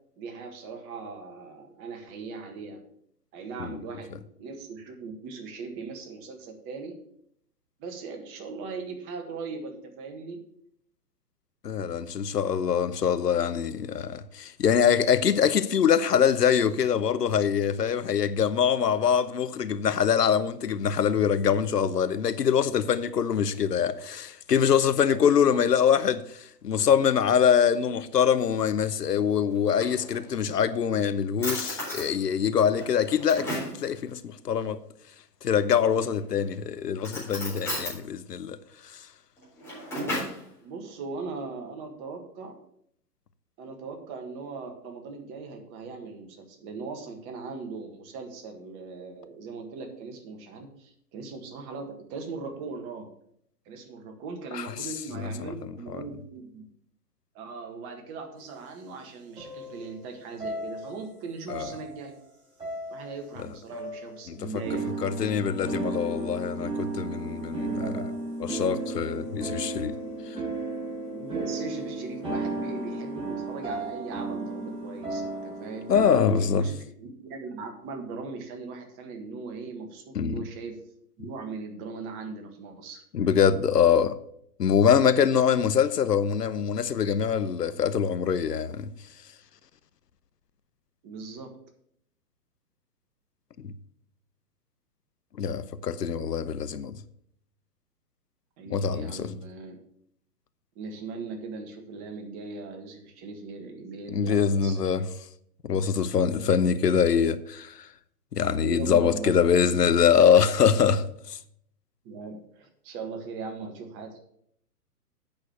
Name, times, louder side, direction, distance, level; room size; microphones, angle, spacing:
voice 1, 0.2-2.8 3.3-6.9 7.8-10.4 25.1-25.6 40.6-42.5 43.6-53.1 53.6-56.7 57.3-62.1 62.9-65.0 67.3-68.1 71.1-75.9 76.3-80.8 81.2-83.3 91.0-91.5 98.6-99.8 100.7-105.0 106.3-106.9 108.6-109.3 112.0-114.2, right 4 dB, 25° right, 1.6 m, -39 dB
voice 2, 11.6-34.8 35.4-38.6 38.9-39.0 54.5-54.7 55.2-55.3 55.9-56.0 61.5-61.7 64.3-64.6 65.0-67.8 68.5-69.9 75.9-76.6 80.1-80.4 83.1-84.2 84.6-88.9 93.6-93.7 95.4-97.0 98.7-99.3 104.1-105.1 105.6-107.9 108.3-111.4, left 7 dB, 80° left, 0.8 m, -24 dB
Drawer open or close, 29.5-30.5 31.0-31.1 31.4-32.1 32.7-33.8 35.7-36.2 37.0-38.0 39.4-40.4, equal, 5° left, 4.0 m, -34 dB
sound 1, 59.4-60.1 60.4-61.2 61.5-62.2 62.6-63.4 63.7-64.2 64.6-76.4, right 2 dB, 10° right, 4.0 m, -34 dB
8.7 x 6.2 x 6.2 m
figure-of-eight pair, 125°, 48 cm